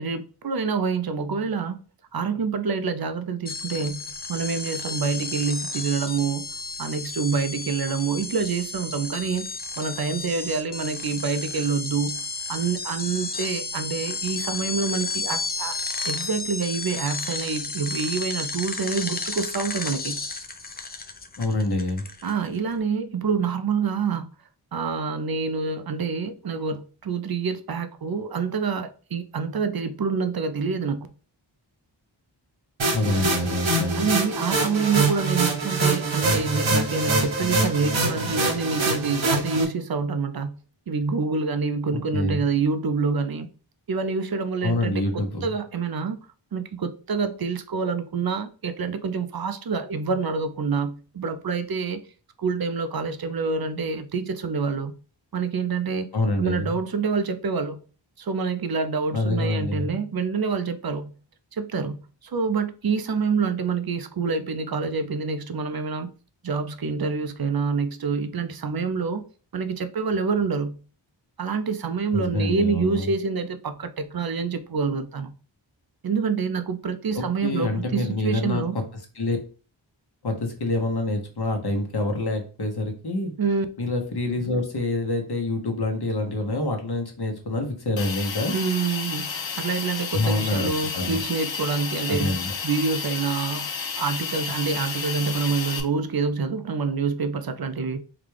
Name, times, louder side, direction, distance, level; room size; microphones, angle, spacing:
voice 1, 0.0-1.8 2.1-6.4 6.8-9.4 9.8-12.2 12.5-15.7 16.0-20.2 22.2-24.3 24.7-31.1 34.0-43.5 43.9-46.2 46.5-52.0 52.4-54.9 55.3-56.1 56.4-57.8 58.2-61.1 61.5-66.1 66.4-69.2 69.5-70.8 71.4-75.3 76.0-78.7 83.4-83.7 88.5-92.3 92.6-93.7 94.0-98.0, right 5 dB, 50° right, 0.5 m, -27 dB
sound 1, 3.4-22.6, left 3 dB, 20° left, 0.4 m, -32 dB
voice 2, 21.4-22.1 32.9-34.0 41.9-42.5 44.6-45.5 56.1-56.7 59.1-59.9 72.1-73.1 77.1-78.6 79.2-79.4 80.2-83.3 83.8-88.5 90.1-91.2 92.1-92.5, left 2 dB, 55° left, 1.0 m, -26 dB
sound 2, 32.8-39.6, right 2 dB, 75° right, 0.9 m, -24 dB
Hiss, 88.0-95.8, left 6 dB, 70° left, 0.7 m, -31 dB
3.9 x 2.3 x 3.2 m
wide cardioid pair, 50°, 47 cm